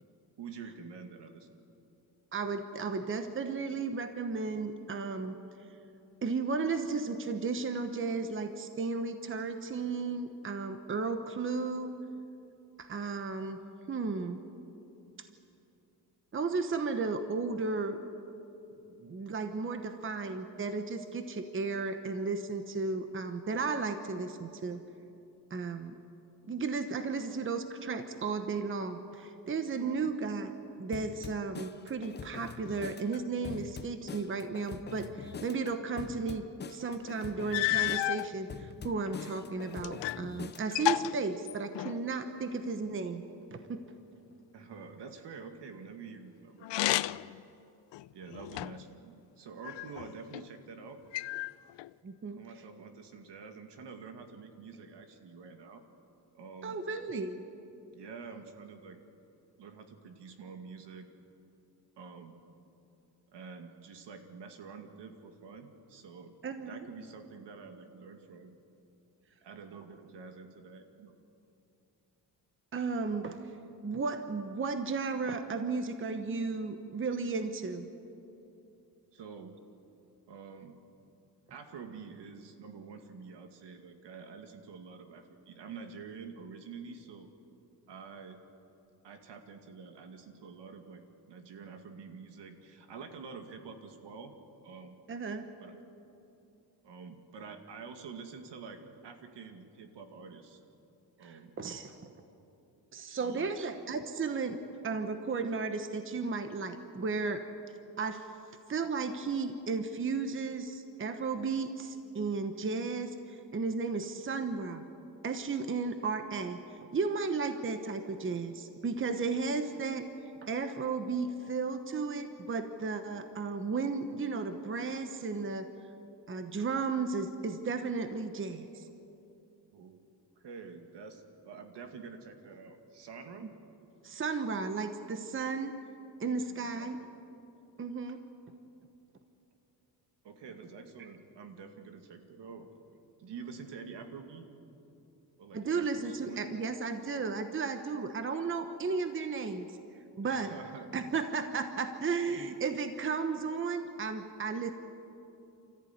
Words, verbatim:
I would I would definitely recommend, um, if you wanna listen to some traditional jazz like Stanley Turrentine, um, Earl Klugh, um, hmm, those are some of the older, like more defined that'll just get your ear and listen to, um, that I like to listen to. Um, you can listen, I can listen to those tracks all day long. There's a new guy that's um, pretty popular, and his name escapes me right now, but maybe it'll come to me sometime during the conversation who I'm talking about. Um, I see his face, but I cannot think of his name. Oh, that's fair. Okay, well, let me remember. Yeah, that was natural. So Earl Klugh, I'll definitely check that out. Put Mhm. myself onto some jazz. I'm trying to learn how to make music actually right now. Um, Oh, really? yeah, I'm trying to like learn how to produce my own music. Um, and just like mess around with it for fun. So that could be Uh-huh. something that I like learn from. Add a little bit of jazz into that, you know. Um, what what genre of music are you really into? So um Afrobeat is number one for me, I'd say. Like I, I listen to a lot of Afrobeat. I'm Nigerian originally, so I I tapped into that. I listen to a lot of like Nigerian Afrobeat music. I like a lot of hip hop as well. Um, Uh-huh. but um, but I, I also listen to like African hip hop artists. Um, So there's an excellent um, recording artist that you might like, where I feel like he infuses Afro beats and jazz, and his name is Sun Ra, S U N R A. You might like that type of jazz because it has that Afro beat feel to it, but the um, when you know the brass and the uh, drums is, is definitely jazz. okay, that's uh, I'm definitely gonna check that out. Sonra? Sun Ra, like the sun in the sky. Mm-hmm. Okay, that's excellent. I'm definitely gonna check that out. Do you listen to any Afrobeat or I like do listen Afrobeat? to, uh, yes, I do. I do. I do. I don't know any of their names, but if it comes on, I'm, I listen.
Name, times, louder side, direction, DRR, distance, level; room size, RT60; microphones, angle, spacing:
voice 1, 0.4-1.5 29.7-30.1 44.5-47.2 48.1-51.0 52.3-55.8 56.3-56.8 57.9-59.0 59.6-61.1 62.0-62.4 63.3-66.4 66.7-68.5 69.4-71.2 79.1-79.5 80.3-80.8 81.5-87.3 87.9-88.4 89.0-91.0 91.3-94.3 94.6-95.0 95.6-95.8 96.8-100.6 101.2-101.5 103.1-103.5 129.7-130.0 130.4-133.5 136.4-137.1 140.2-142.7 143.2-144.5 145.4-146.6 150.2-150.9, right 5 dB, 75° right, 6 dB, 2.3 m, -47 dB
voice 2, 2.3-5.4 6.2-12.0 12.8-13.6 13.9-14.4 16.3-18.0 19.0-24.8 25.5-26.0 26.5-30.5 30.8-36.4 36.7-43.2 43.5-43.9 52.0-52.4 56.6-57.4 66.4-66.9 72.7-73.4 73.8-77.9 95.1-95.5 101.2-101.9 102.9-104.6 104.8-107.4 108.0-108.3 108.7-114.9 115.2-116.6 116.9-125.7 126.3-128.9 134.0-135.7 136.2-137.0 137.8-138.2 145.5-149.7 150.2-150.5 150.9-154.7, right 4 dB, 30° right, 8 dB, 1.1 m, -34 dB
sound 1, 30.9-40.9, left 7 dB, 25° left, 0.5 m, -45 dB
Opening and closing a small metal hatch, 36.9-37.0 37.5-38.3 39.0-40.3 40.5-42.1 46.6-47.4 47.9-48.9 49.6-50.4 51.1-51.9, left 16 dB, 85° left, 0.6 m, -32 dB
29.0 x 14.5 x 9.6 m, 2.8 s
cardioid pair, 150°, 42 cm